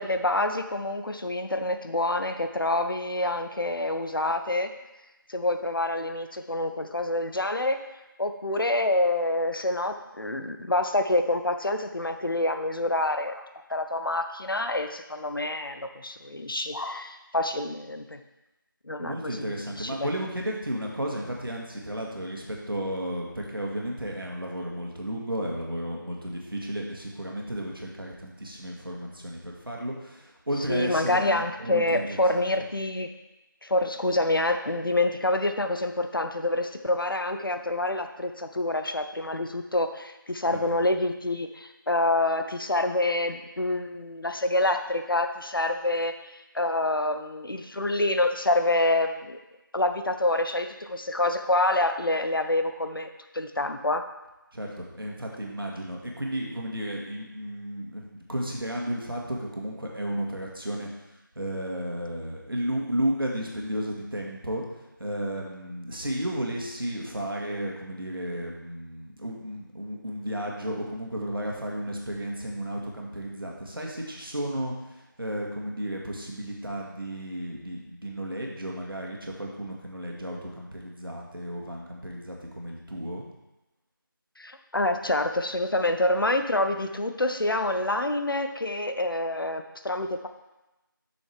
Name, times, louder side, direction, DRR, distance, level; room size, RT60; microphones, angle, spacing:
voice 1, 0.0-4.7 5.3-7.8 8.2-18.2 18.9-20.1 30.7-33.1 33.6-46.1 46.5-49.4 49.7-54.0 84.4-90.3, left 1 dB, 75° left, 7 dB, 0.8 m, -27 dB
voice 2, 19.0-32.5 40.4-40.8 54.5-60.9 61.4-83.3, right 1 dB, 80° right, -1 dB, 2.0 m, -33 dB
6.5 x 6.3 x 4.8 m, 1.0 s
figure-of-eight pair, 175°, 12 cm